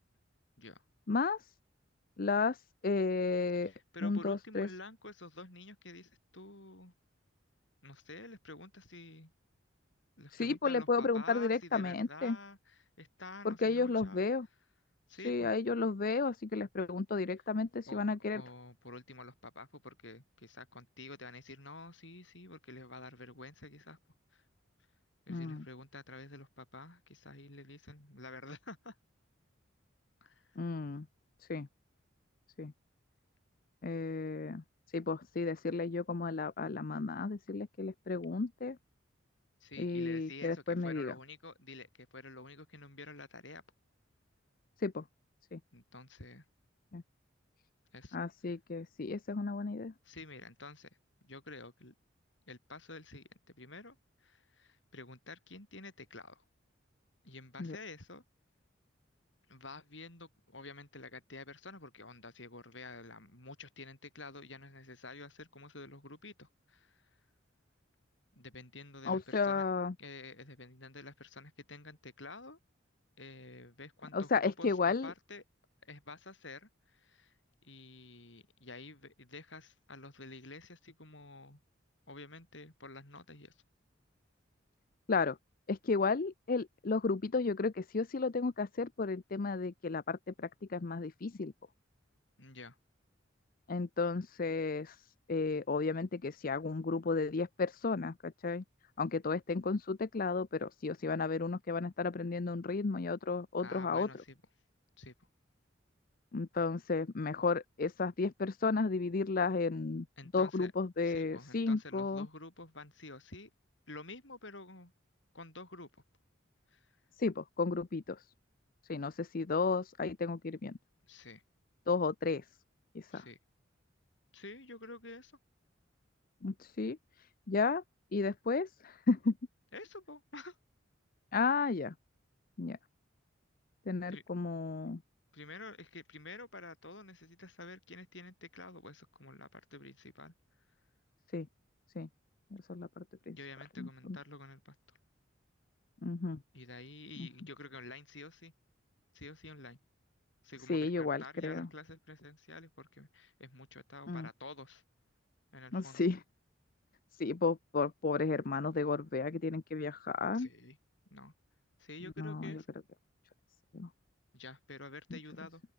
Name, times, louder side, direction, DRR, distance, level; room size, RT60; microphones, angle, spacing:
voice 1, 1.1-1.4 2.2-2.6 2.8-3.7 4.0-4.7 10.3-12.4 13.4-14.5 15.2-18.4 25.3-25.6 30.6-31.1 31.5-31.7 32.6-32.7 33.8-34.6 34.9-38.8 39.8-41.1 44.8-45.0 45.5-45.6 46.9-47.0 48.1-49.9 57.6-57.8 69.0-69.9 74.1-75.1 85.1-85.4 85.7-91.5 93.7-95.0 95.3-98.6 99.0-104.1 106.3-110.1 110.3-112.3 117.2-118.2 118.9-120.8 121.9-122.4 122.9-123.2 126.4-127.0 127.5-127.8 128.1-129.3 131.3-131.9 132.6-132.8 133.9-135.0 141.3-141.5 142.0-142.1 142.5-143.4 143.8-144.2 146.0-146.4 147.2-147.3 150.7-151.7 154.1-154.3 155.7-156.2 157.2-160.5 162.2-162.6 163.7-163.9, left 4 dB, 50° left, 0.6 m, -33 dB
voice 2, 3.6-6.9 7.8-9.3 10.2-14.3 15.1-15.5 17.9-18.0 18.3-24.0 24.3-24.4 25.3-29.0 30.2-30.6 39.6-43.6 45.7-46.4 47.9-48.2 50.0-50.9 51.2-51.9 52.5-56.4 57.2-58.2 59.5-67.1 68.3-69.6 70.0-72.6 73.2-75.4 75.9-77.3 77.6-81.6 82.1-83.6 92.4-92.8 103.6-104.4 105.0-105.1 110.2-110.7 111.0-113.5 113.9-114.9 115.3-115.9 116.7-116.9 121.0-121.4 123.1-123.4 124.3-125.3 129.7-130.6 134.1-134.2 135.3-140.3 143.3-144.8 146.5-148.5 149.1-149.8 150.4-154.8 155.5-156.1 160.3-160.8 161.1-161.3 161.8-162.7 164.3-165.6, left 3 dB, 70° left, 7.7 m, -50 dB
open air
head